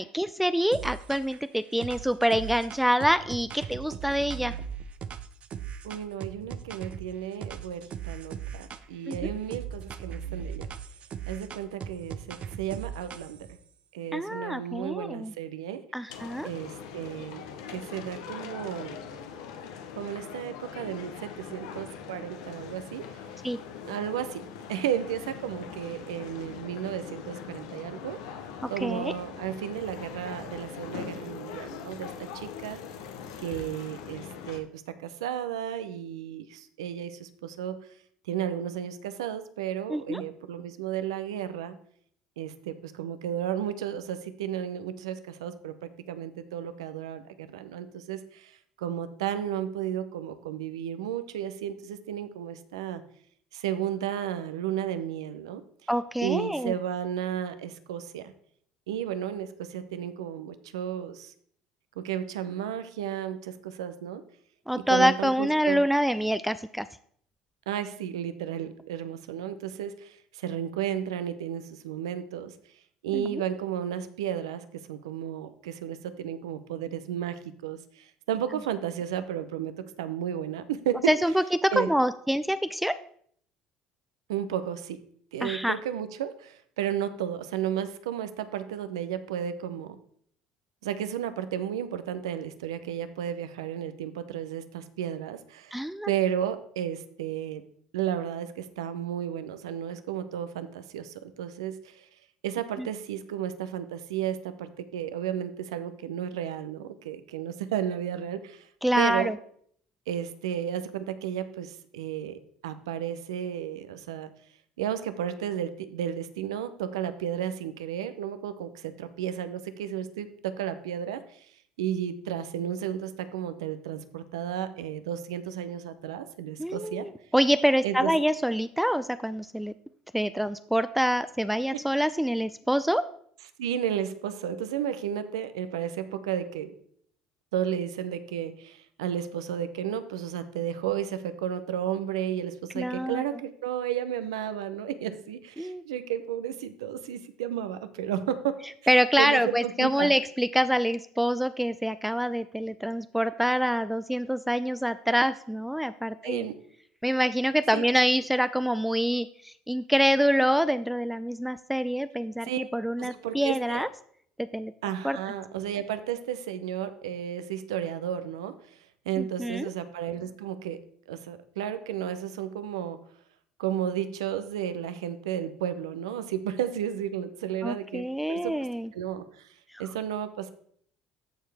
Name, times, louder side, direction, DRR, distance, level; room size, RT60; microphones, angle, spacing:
voice 1, 0.0-4.5 9.1-9.2 14.1-15.3 15.9-16.5 23.4-23.6 28.8-29.1 39.9-40.2 55.9-56.7 64.7-66.9 73.1-73.4 81.1-83.0 85.4-85.8 95.7-96.1 102.8-102.9 108.8-109.4 126.6-129.7 130.1-133.1 142.8-143.2 145.6-145.8 148.9-156.4 157.0-163.9 164.4-164.7 165.0-165.2 169.2-169.7 177.6-178.9, equal, 5° right, 12 dB, 0.4 m, -26 dB
sound 1, 0.7-1.4 1.8-7.1 7.4-8.8 9.1-13.5, right 8 dB, 50° right, 0.6 m, -38 dB
voice 2, 5.8-10.7 11.3-13.4 13.9-15.8 16.4-17.4 17.7-19.0 20.0-23.0 23.8-24.4 24.7-28.2 28.7-32.8 33.4-37.8 38.3-41.8 42.4-45.7 46.1-48.5 48.8-53.0 53.5-55.6 56.2-58.3 58.9-61.3 62.0-64.2 64.8-65.8 67.7-72.5 73.0-79.7 80.0-81.1 81.7-81.9 84.3-85.0 85.3-90.0 90.8-95.8 96.1-97.6 97.9-102.1 102.4-108.6 109.0-109.3 110.1-114.3 114.8-121.2 121.8-127.1 127.8-128.1 131.7-131.8 133.6-136.7 137.5-148.5 149.2-150.1 156.2-156.6 157.7-157.8 162.4-162.7 163.0-163.9 164.8-168.5 169.1-170.8 171.1-173.0 173.6-178.5 178.9-179.5 179.8-180.5, right 10 dB, 90° right, 12 dB, 0.6 m, -33 dB
sound 2, 16.1-34.6, left 7 dB, 85° left, 0.8 m, -42 dB
13.5 x 4.6 x 3.4 m, 0.62 s
hypercardioid pair, 70°, 3 cm